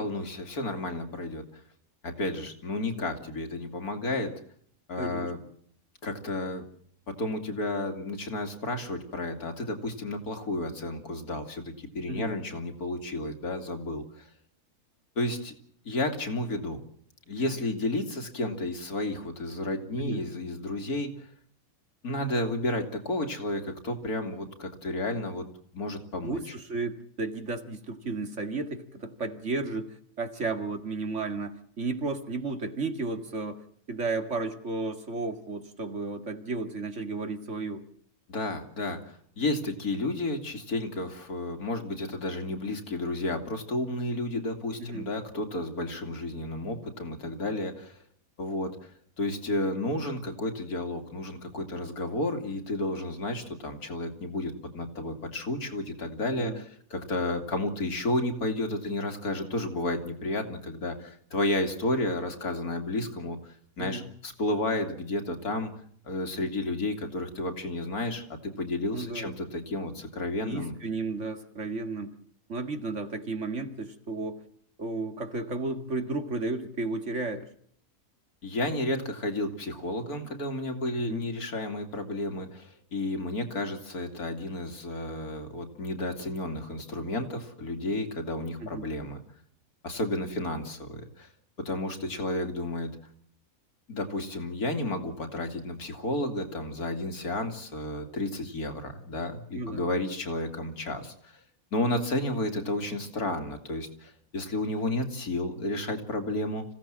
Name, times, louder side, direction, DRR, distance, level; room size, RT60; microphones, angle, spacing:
voice 1, 0.0-1.6 2.0-4.3 4.9-5.4 6.0-6.6 7.1-14.3 15.2-15.5 15.8-16.8 17.3-21.3 22.0-25.5 25.7-26.5 38.3-48.0 48.4-48.7 49.2-63.4 63.8-65.7 66.0-70.8 78.4-89.2 89.8-91.3 91.6-93.0 93.9-101.3 101.7-106.7, left 1 dB, 70° left, 5 dB, 3.2 m, -32 dB
voice 2, 5.0-5.3 12.1-12.4 20.0-20.2 26.2-33.6 33.9-37.9 44.8-45.1 56.4-56.6 63.8-64.1 68.9-69.3 70.4-72.1 72.5-74.4 74.8-77.5 81.0-81.2 88.6-88.8 99.5-99.9, right 3 dB, 50° right, 8 dB, 2.3 m, -33 dB
26.5 x 17.0 x 7.5 m, 0.63 s
omnidirectional pair, 1.6 m